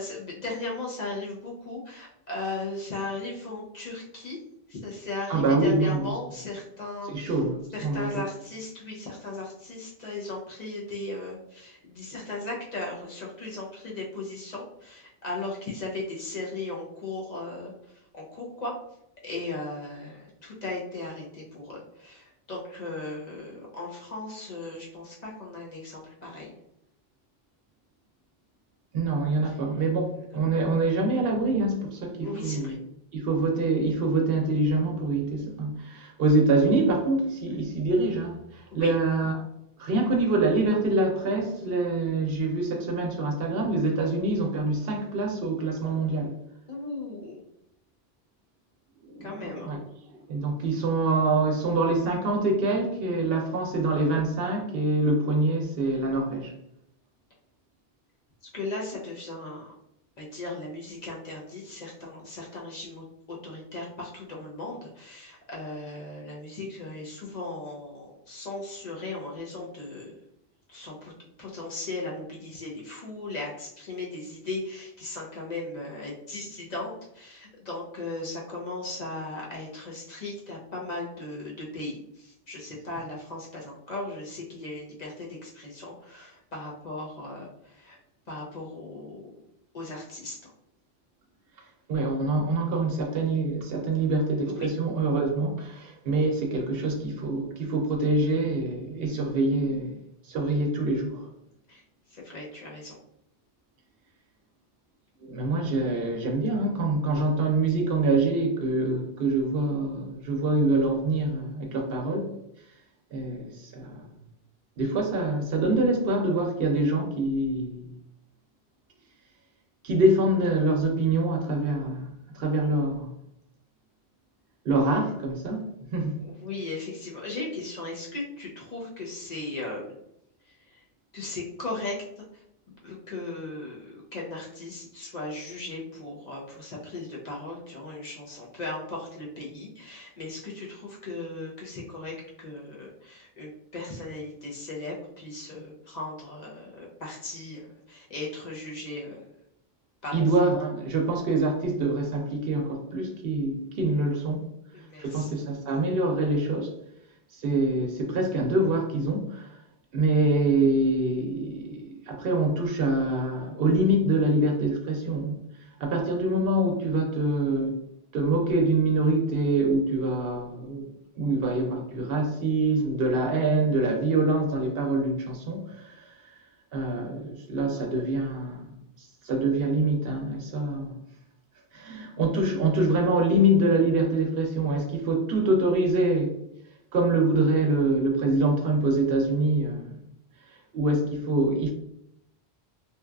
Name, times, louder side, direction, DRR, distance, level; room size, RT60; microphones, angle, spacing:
voice 1, 0.0-4.4 4.7-7.4 7.7-17.7 18.1-18.7 19.2-26.5 29.4-29.6 30.1-30.2 32.2-32.8 38.7-39.0 46.7-47.4 49.2-49.7 58.5-59.7 60.2-70.2 70.7-71.1 71.4-88.0 88.3-89.3 89.7-90.5 94.5-94.7 101.7-101.8 102.1-103.0 126.2-129.9 130.5-130.8 131.1-132.4 132.8-149.2 150.0-150.4 154.7-155.4 173.8-173.9, left 2 dB, 50° left, -3 dB, 0.7 m, -37 dB
voice 2, 5.3-6.1 7.1-8.2 28.9-32.7 33.1-39.4 39.8-46.3 49.0-49.8 50.3-56.5 91.9-99.9 100.3-101.3 105.2-112.3 113.1-114.0 114.8-117.9 119.8-123.1 124.6-125.6 125.9-126.2 150.1-154.4 155.0-156.7 157.4-159.5 159.9-165.4 165.8-167.8 168.1-170.8 171.2-176.0 176.7-178.7 179.2-181.0 181.7-186.3 186.9-189.9 190.7-191.7, right 2 dB, 70° right, 2 dB, 0.8 m, -25 dB
2.8 x 2.3 x 2.2 m, 0.78 s
omnidirectional pair, 1.0 m